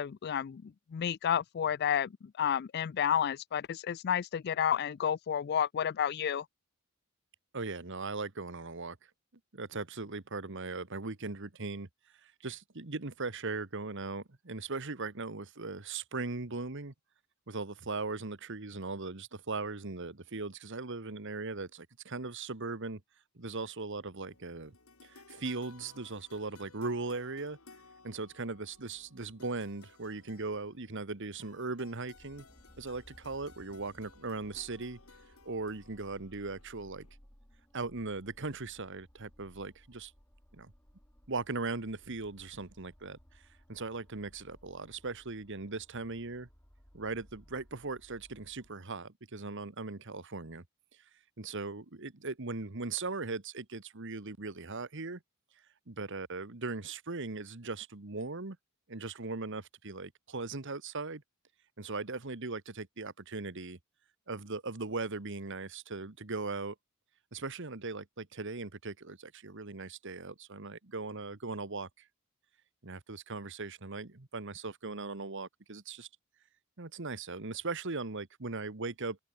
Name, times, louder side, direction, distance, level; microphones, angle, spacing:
voice 1, 0.0-6.5, left 9 dB, 50° left, 0.3 m, -31 dB
voice 2, 7.5-9.0 9.5-11.9 12.2-16.9 17.5-23.0 23.3-24.7 25.0-27.6 28.0-32.4 32.8-35.0 35.4-37.1 37.7-40.1 40.5-40.7 41.3-43.2 43.7-46.5 46.9-50.6 51.4-55.2 55.9-58.6 58.9-61.2 61.8-63.8 64.3-66.7 67.3-71.9 72.8-76.1 76.8-79.2, right 3 dB, 55° right, 1.5 m, -39 dB
sound 1, 23.9-37.1, left 3 dB, 80° left, 5.0 m, -59 dB
entrando a algún lugar, 32.1-48.7, equal, 10° left, 3.7 m, -61 dB
head